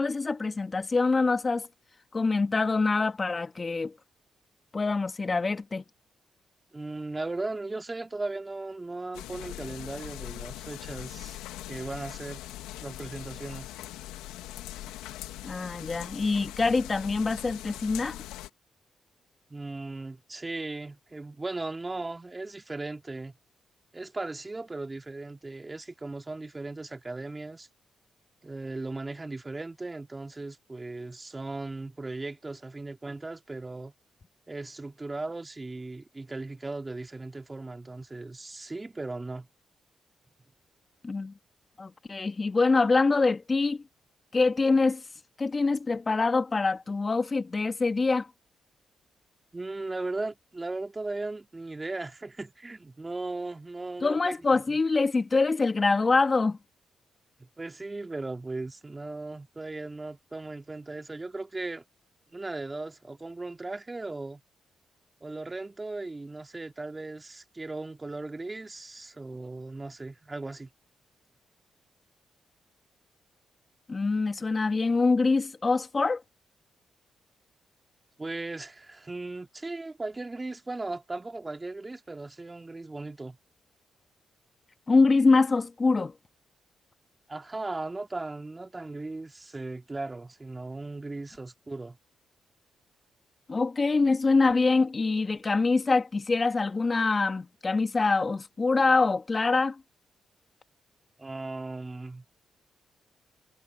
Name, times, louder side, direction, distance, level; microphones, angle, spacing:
voice 1, 0.0-1.7 2.1-3.9 4.7-5.8 15.4-18.2 41.0-41.3 41.8-43.8 44.3-45.0 45.4-48.3 54.0-56.6 73.9-76.2 84.9-86.1 93.5-99.8, left 3 dB, 35° left, 2.1 m, -25 dB
voice 2, 6.7-11.4 11.7-12.5 12.8-13.7 19.5-23.3 23.9-27.7 28.4-33.9 34.5-39.5 49.5-54.8 57.4-61.8 62.3-64.4 65.2-70.7 78.2-83.4 87.3-92.0 101.2-102.2, right 2 dB, 25° right, 2.7 m, -37 dB
sound 1, 9.1-18.5, left 15 dB, 85° left, 2.2 m, -41 dB
hypercardioid pair, 45°, 0 cm